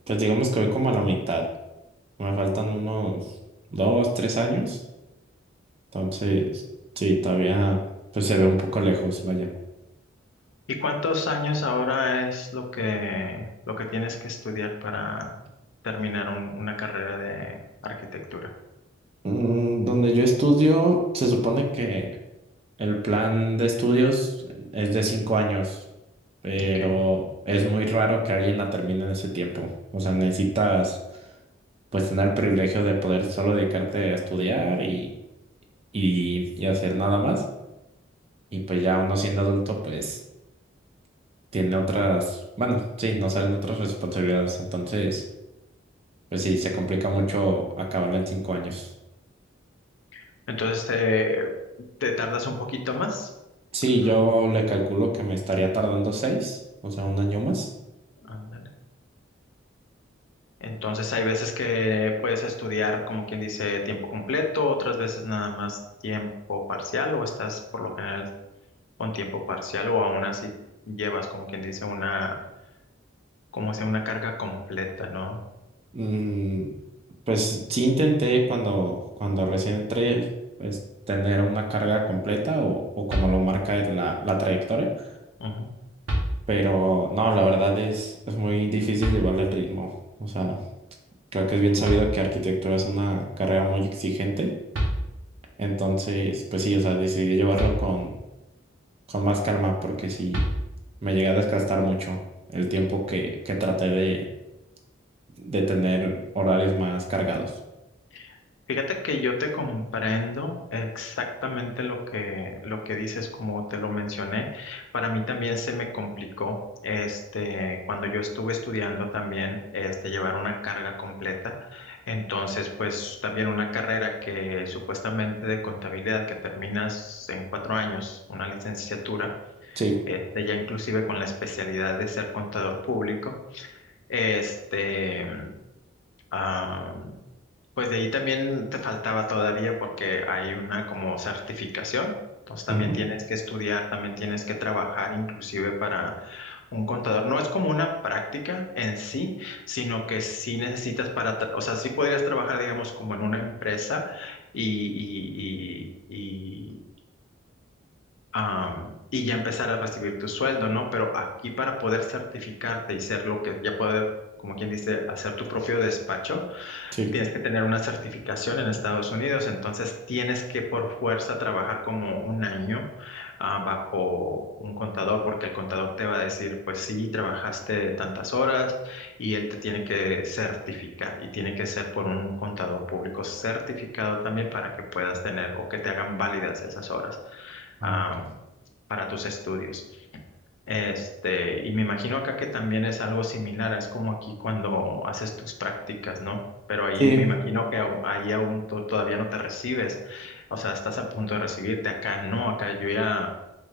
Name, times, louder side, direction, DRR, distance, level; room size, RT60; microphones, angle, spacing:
voice 1, 0.1-1.4 2.2-3.3 3.7-4.8 5.9-6.6 7.0-7.8 8.1-9.5 19.2-22.1 22.8-25.8 26.4-31.0 31.9-35.1 35.9-37.4 38.5-40.2 41.5-45.2 46.3-48.9 53.7-57.7 75.9-76.7 77.3-80.3 80.6-80.8 81.1-85.1 86.5-89.9 90.2-90.6 91.3-94.5 95.6-98.1 99.1-100.5 101.0-102.2 102.5-104.3 105.4-107.5 129.8-130.0 142.7-142.9 166.9-167.1 187.8-188.0 197.0-197.3, right 1 dB, 30° right, 3 dB, 0.4 m, -24 dB
voice 2, 10.8-15.3 15.8-17.6 17.8-18.5 26.7-27.0 50.1-51.5 52.0-53.3 54.0-54.3 58.2-58.7 60.6-68.2 69.0-70.5 70.9-72.4 73.5-75.4 85.4-85.7 108.1-108.4 108.7-116.6 116.8-129.3 129.6-129.8 130.1-133.8 134.1-135.5 136.3-137.2 137.8-142.1 142.5-155.8 156.1-156.8 158.3-164.1 164.4-188.4 188.9-189.8 190.7-196.4 196.7-203.3, left 3 dB, 75° left, 4 dB, 0.5 m, -29 dB
Ganon Kick Bass Drum, 83.1-83.8 85.4-85.5 86.0-86.8 89.0-89.8 91.5-91.6 91.8-92.7 94.4-94.5 94.7-95.5 97.5-98.4 100.3-101.1, equal, 90° right, 0.9 m, -28 dB
3.3 x 2.4 x 3.2 m, 0.97 s
head